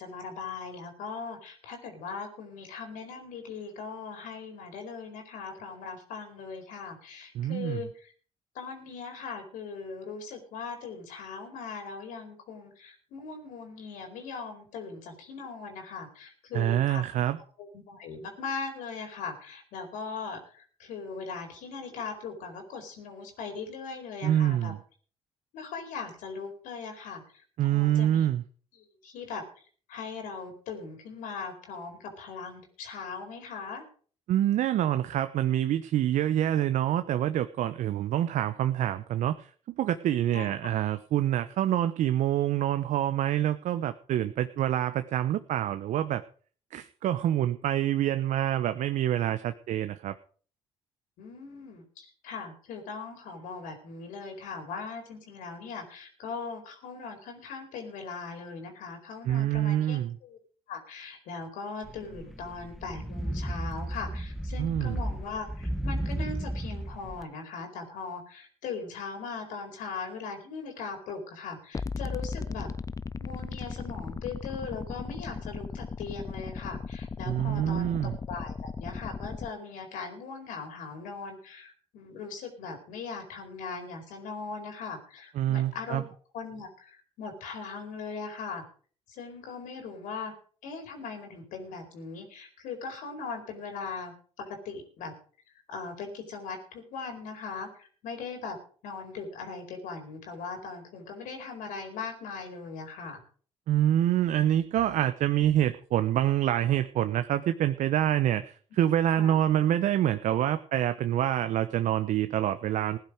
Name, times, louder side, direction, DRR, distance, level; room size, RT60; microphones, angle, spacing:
voice 1, 0.0-8.1 8.5-17.0 17.6-24.7 25.5-28.3 28.7-33.9 40.3-40.7 51.2-60.4 60.7-72.7 73.2-86.0 86.3-88.6 89.1-90.3 90.6-95.1 95.7-98.6 98.8-103.2 109.1-109.4, left 5 dB, 75° left, 4 dB, 4.7 m, -40 dB
voice 2, 7.3-7.8 16.5-17.4 24.2-24.8 27.6-28.4 34.3-39.5 39.8-46.2 46.7-50.1 59.3-60.1 64.6-65.0 77.3-78.1 85.4-86.0 103.7-113.0, right 11 dB, 65° right, 10 dB, 0.9 m, -26 dB
sound 1, 61.8-67.2, right 1 dB, ahead, 1.4 m, -34 dB
sound 2, 71.7-79.5, left 4 dB, 25° left, 0.6 m, -37 dB
16.0 x 10.5 x 5.1 m, 0.43 s
hypercardioid pair, 60°, 14 cm